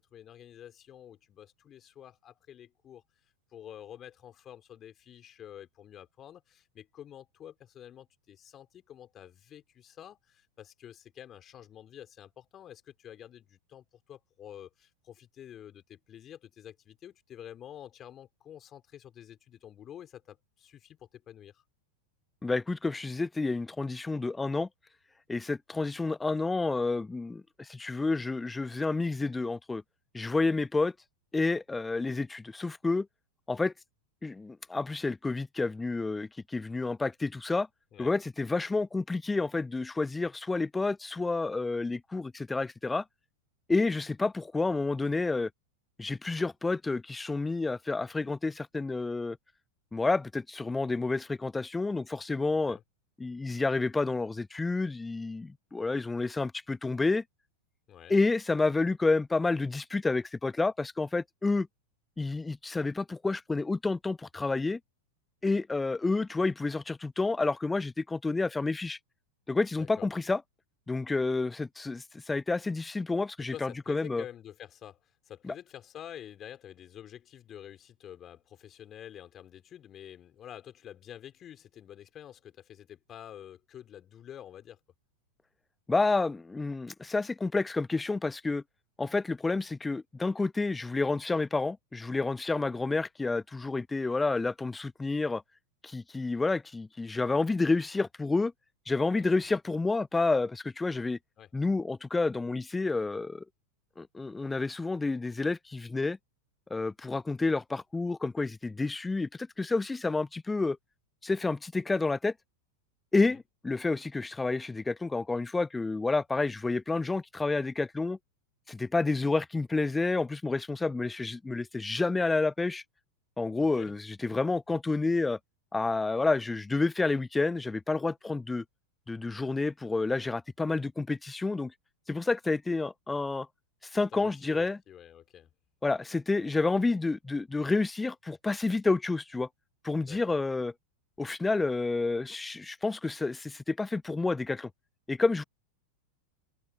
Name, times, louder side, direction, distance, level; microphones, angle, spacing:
voice 1, 0.0-3.0 3.5-21.6 37.9-38.1 52.7-52.8 57.9-58.1 69.8-70.1 73.5-84.8 101.4-101.5 113.2-113.4 123.6-123.9 134.1-135.5 140.1-140.4, left 10 dB, 30° left, 4.1 m, -48 dB
voice 2, 22.4-24.7 25.3-29.8 30.1-30.9 31.3-33.1 33.5-33.7 34.2-37.7 38.0-43.0 43.7-45.5 46.0-49.4 49.9-52.8 53.2-57.2 58.1-61.7 62.2-64.8 65.4-69.0 69.5-70.4 70.9-74.2 85.9-88.6 89.0-95.4 95.8-98.5 98.9-101.2 101.5-103.4 104.0-106.2 106.7-110.8 111.2-112.3 113.1-118.2 118.7-122.8 123.4-125.4 125.7-128.6 129.1-131.7 132.1-133.5 133.9-134.8 135.8-139.5 139.8-140.7 141.2-144.7 145.1-145.4, left 3 dB, 10° left, 1.1 m, -29 dB
figure-of-eight pair, 90°, 0 cm